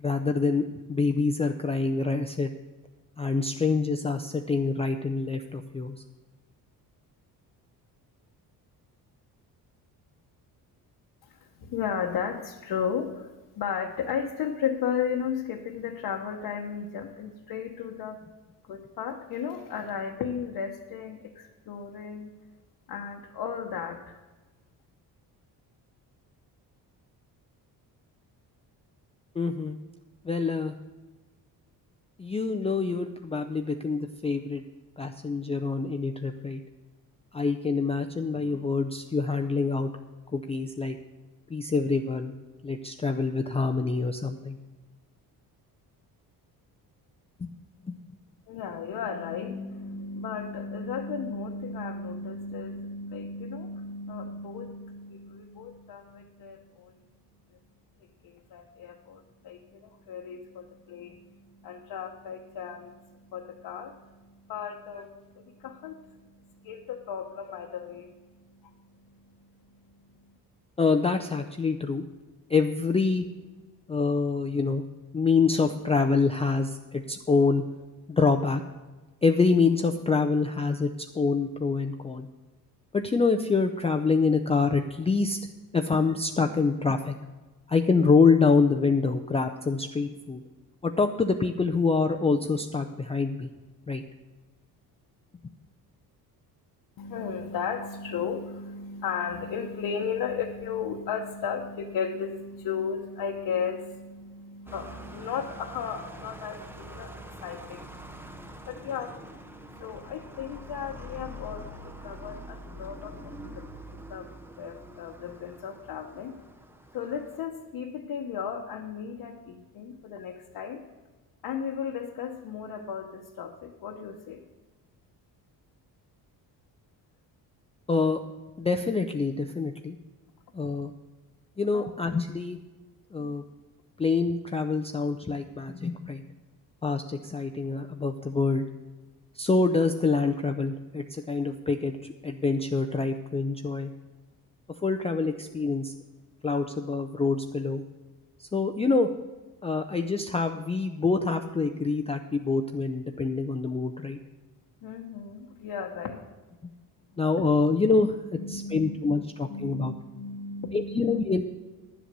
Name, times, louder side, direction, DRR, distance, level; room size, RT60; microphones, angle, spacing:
voice 1, 0.0-2.5 3.2-6.0 29.4-29.8 30.2-30.7 32.2-34.6 35.0-36.6 37.3-39.9 40.3-41.0 41.5-42.3 42.6-44.6 47.4-47.5 47.8-48.0 70.8-72.1 72.5-73.3 73.9-74.8 75.1-77.6 78.1-78.6 79.2-82.3 82.9-85.4 85.7-87.1 87.7-90.4 90.8-93.5 93.9-94.0 127.9-128.2 128.6-130.0 130.5-130.9 131.6-132.6 133.1-133.4 134.0-136.2 136.8-138.6 139.3-142.0 142.2-143.9 144.8-145.9 146.4-147.8 148.4-149.1 149.6-154.2 156.6-156.7 157.2-158.2 158.5-159.9 160.7-161.4, left 4 dB, 15° left, 5 dB, 0.4 m, -26 dB
voice 2, 11.3-18.2 18.7-22.3 22.9-24.2 48.5-56.9 58.2-69.5 69.8-70.4 97.0-113.7 114.1-114.3 114.6-116.4 116.9-120.8 121.4-124.4 131.7-131.9 133.2-133.3 154.8-156.2 158.4-159.0 159.5-161.0, left 7 dB, 65° left, 1 dB, 1.0 m, -35 dB
sound 1, 104.7-117.4, equal, 5° right, 0.7 m, -45 dB
11.0 x 7.7 x 6.7 m, 1.2 s
cardioid pair, 125°, 39 cm